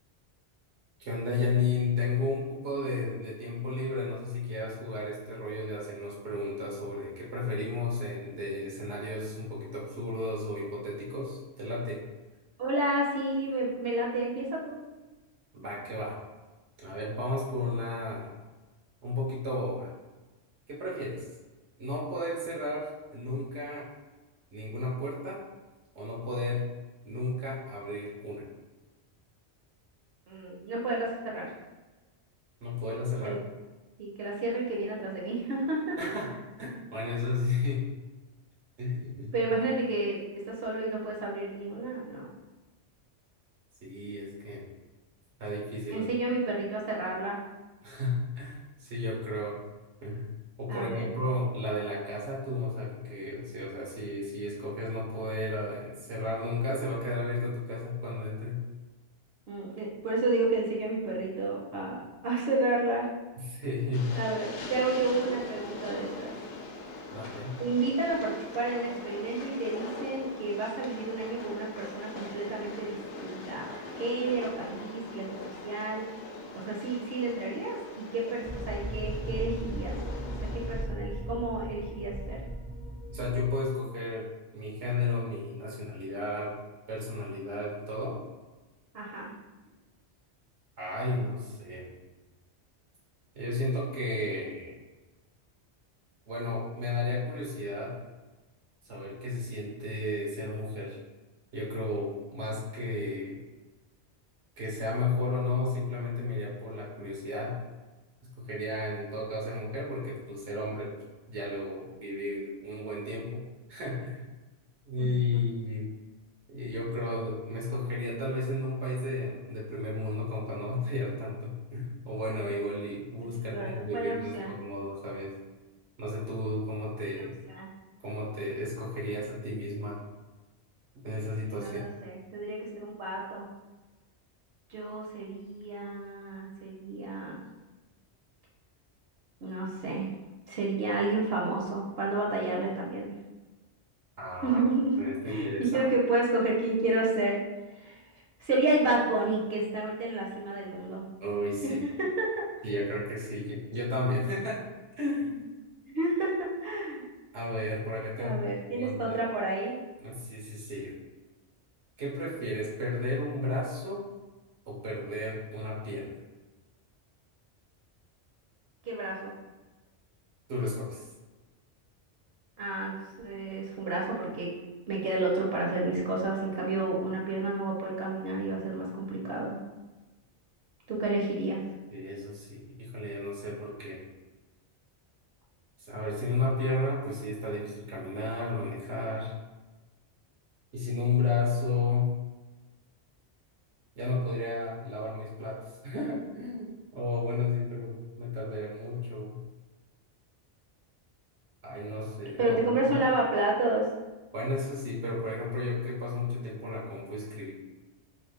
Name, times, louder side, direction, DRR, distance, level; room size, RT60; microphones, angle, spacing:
voice 1, 1.0-12.0 15.5-16.2 16.8-18.3 19.0-19.9 20.7-21.2 21.8-23.9 24.5-25.4 25.9-26.7 27.0-28.5 32.6-33.4 36.0-37.9 38.8-39.5 43.8-44.7 45.4-46.1 47.8-49.6 50.0-50.3 50.6-58.6 63.4-64.2 67.1-67.6 83.1-86.6 86.9-88.2 90.8-91.9 93.3-94.7 96.3-98.0 98.9-101.0 101.5-103.4 104.6-107.6 108.4-110.9 111.3-113.4 113.7-114.2 114.9-115.9 116.5-125.3 126.0-127.4 128.0-130.0 131.0-131.8 144.2-144.6 145.0-145.9 151.2-151.8 152.6-154.6 155.0-155.5 157.3-158.4 158.7-159.2 160.0-160.9 162.0-164.1 164.7-166.2 170.5-171.1 181.9-184.0 185.9-189.3 190.7-192.2 194.0-199.4 201.6-202.5 204.3-207.5, left 2 dB, 90° right, -4 dB, 1.3 m, -33 dB
voice 2, 12.6-14.8 30.3-31.5 33.2-33.4 34.0-36.0 39.3-42.3 45.9-47.4 50.7-51.0 59.5-63.1 64.1-66.3 67.6-76.0 76.5-79.9 80.5-82.4 88.9-89.3 115.0-115.4 123.4-124.5 127.5-127.7 131.4-133.5 134.7-137.4 139.4-140.1 140.5-143.2 144.4-144.9 145.3-147.4 147.8-148.0 148.4-151.1 151.6-152.5 155.9-157.1 158.2-159.8 168.8-169.3 172.6-174.5 174.9-179.6 180.9-181.6 202.4-203.9, right 2 dB, 65° right, -2 dB, 0.8 m, -30 dB
Train, 63.9-80.8, left 3 dB, 80° left, 0.9 m, -42 dB
sound 1, 78.4-83.5, right 1 dB, 15° right, 0.4 m, -36 dB
3.1 x 2.3 x 3.4 m, 1.2 s
omnidirectional pair, 1.2 m